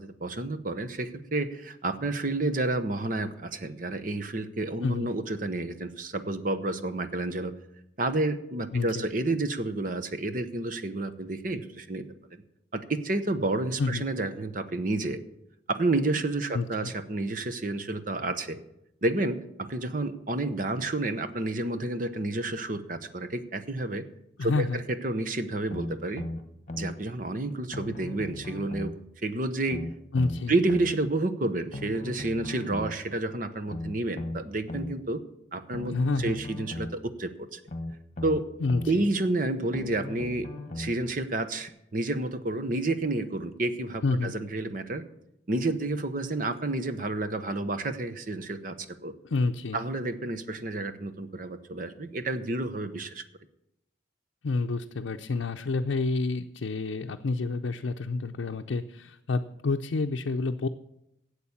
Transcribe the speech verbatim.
যদি পছন্দ করেন সেক্ষেত্রে আপনার ফিল্ডে যারা মহানায়ক আছেন, যারা এই ফিল্ডকে হুম, অন্যান্য হুম। উচ্চতায় নিয়ে গেছেন, সাপোজ বব রস বা মাইকেলেঞ্জেলো তাদের বা উম জি। পিকাসো এদের যে ছবিগুলো আছে এদের কিন্তু সেগুলো আপনি দেখে ইন্সপিরেশন নিতে পারেন। বাট এর চাইতেও বড় হুম, হুম। ইন্সপিরেশন এর জায়গা কিন্তু আপনি নিজে। আপনার নিজস্ব যে উম সত্তা জি। আছে, আপনার নিজস্ব সৃজনশীলতা আছে। দেখবেন আপনি যখন অনেক গান শুনেন আপনার নিজের মধ্যে কিন্তু একটা নিজস্ব সুর কাজ করে। ঠিক একইভাবে ছবি হ্যাঁ, হ্যাঁ। আঁকার ক্ষেত্রেও নিশ্চিতভাবে বলতে পারি যে আপনি যখন অনেকগুলো ছবি দেখবেন সেগুলো নিয়েও সেগুলোর যেই উম জি। ক্রিয়েটিভিটি সেটা উপভোগ করবেন। সে যে সৃজনশীল রস সেটা যখন আপনার মধ্যে নিবেন তা দেখবেন কিন্তু আপনার মধ্যে হ্যাঁ, সেই হ্যাঁ। সৃজনশীলতা উপচে পড়ছে। তো উম জি। এইজন্যে আমি বলি যে আপনি সৃজনশীল কাজ নিজের মতো করুন, নিজেকে নিয়ে করুন। কে কি হুম, ভাবলো হুম। Doesn't really matter. নিজের দিকে ফোকাস দিন। আপনার নিজের ভালো লাগা, ভালোবাসা থেকে সৃজনশীল কাজটা করুন। উম জি। তাহলে দেখবেন ইন্সপিরেশন এর জায়গাটা নতুন করে আবার চলে আসবে। এটা আমি দৃঢ়ভাবে বিশ্বাস করি। হুম, বুঝতে পারছি না। আসলে ভাই যে আপনি যেভাবে আসলে এত সুন্দর করে আমাকে আ গুছিয়ে বিষয়গুলো বল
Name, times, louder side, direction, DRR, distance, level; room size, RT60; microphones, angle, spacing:
voice 1, 0.0-7.5 8.0-12.1 12.7-15.2 15.7-18.6 19.0-24.0 24.4-26.2 26.8-28.9 29.2-29.8 30.5-35.2 35.5-37.6 38.2-38.5 38.9-40.5 40.8-45.0 45.5-49.1 49.7-53.2, right 2 dB, 45° right, 10 dB, 0.9 m, -30 dB
voice 2, 8.7-9.0 13.8-14.0 16.5-16.9 24.4-24.8 30.1-30.5 35.9-36.4 38.6-39.1 44.0-44.3 49.2-49.8 54.4-60.7, left 3 dB, 85° left, 3 dB, 0.6 m, -28 dB
sound 1, 25.7-27.0 27.7-29.0 29.7-31.0 31.7-33.0 33.7-35.0 35.7-37.0 37.7-39.0 39.7-41.0 41.7-41.8, left 1 dB, 35° left, 1.2 m, -37 dB
12.5 x 8.2 x 7.2 m, 0.83 s
head